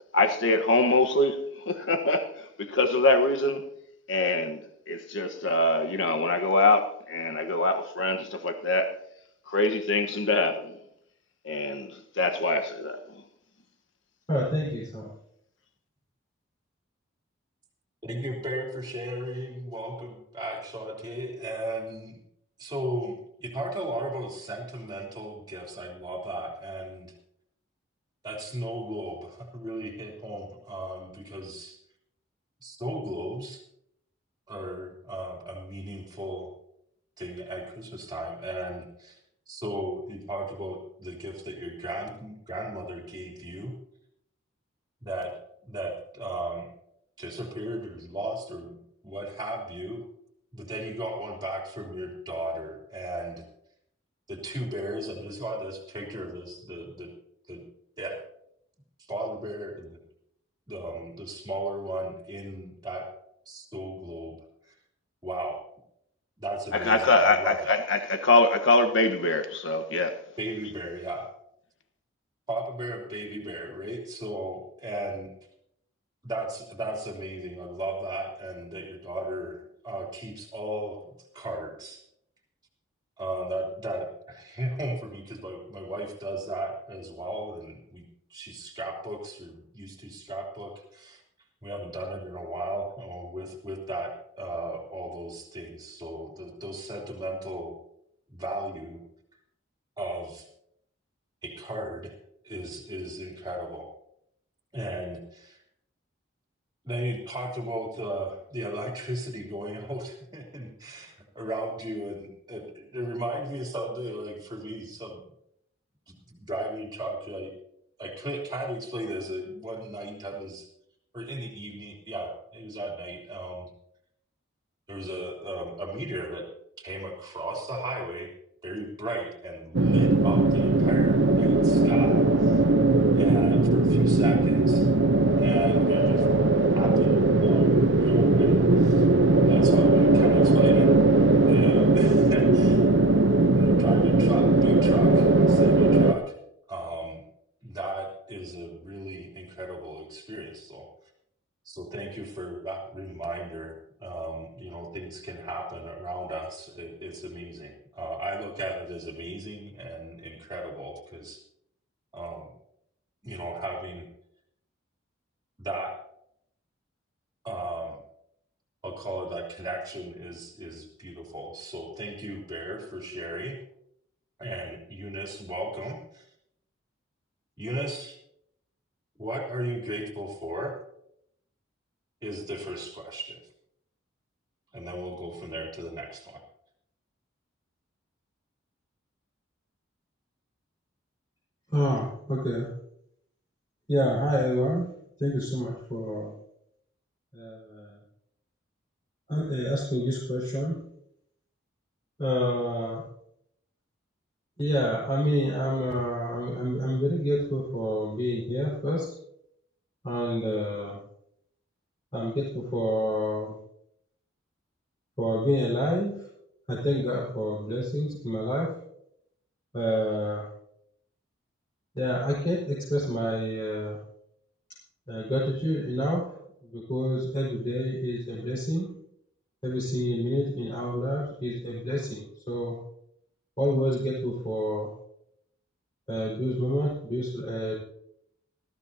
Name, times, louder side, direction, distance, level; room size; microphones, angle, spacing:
voice 1, 0.1-3.6 4.1-8.9 9.5-10.7 11.4-11.9 12.2-13.0 66.7-70.2, left 2 dB, 75° left, 1.4 m, -24 dB
voice 2, 14.3-15.1 191.7-192.7 193.9-194.9 195.2-196.3 197.3-197.9 199.3-200.8 202.2-203.0 204.6-209.1 210.0-211.0 212.1-213.5 215.2-216.1 216.7-218.7 219.7-220.4 222.0-224.0 225.1-226.2 226.9-228.9 229.6-232.7 233.6-234.9 236.1-237.7, equal, 25° left, 5.2 m, -28 dB
voice 3, 18.0-22.2 22.6-27.1 28.2-31.8 32.6-33.6 34.5-36.5 37.2-39.2 39.5-43.7 45.0-45.3 45.6-46.7 47.2-48.8 49.0-50.0 50.5-53.4 54.3-57.1 57.5-57.6 58.0-58.2 59.0-60.0 60.7-63.1 63.4-64.3 64.7-64.8 65.2-65.6 66.4-67.7 70.4-71.3 72.5-75.3 76.2-81.0 81.3-82.0 83.2-88.0 88.3-91.2 91.6-97.7 98.3-99.0 100.0-100.4 101.4-102.2 102.4-103.9 104.7-105.6 106.8-115.2 116.1-117.5 118.0-120.7 121.1-123.7 124.9-126.5 126.8-128.3 128.6-132.6 133.1-134.9 135.4-136.3 136.8-139.1 139.5-140.9 141.5-142.9 143.5-146.3 146.7-147.2 147.6-150.9 151.6-153.7 154.0-161.4 162.1-162.5 163.2-164.1 165.6-165.9 167.4-168.0 168.8-173.6 174.4-176.3 177.6-178.2 179.2-180.8 182.2-183.4 184.7-186.4, right 1 dB, 20° right, 3.4 m, -36 dB
sound 1, 129.7-146.1, right 2 dB, 70° right, 0.9 m, -20 dB
20.0 x 14.5 x 2.9 m
head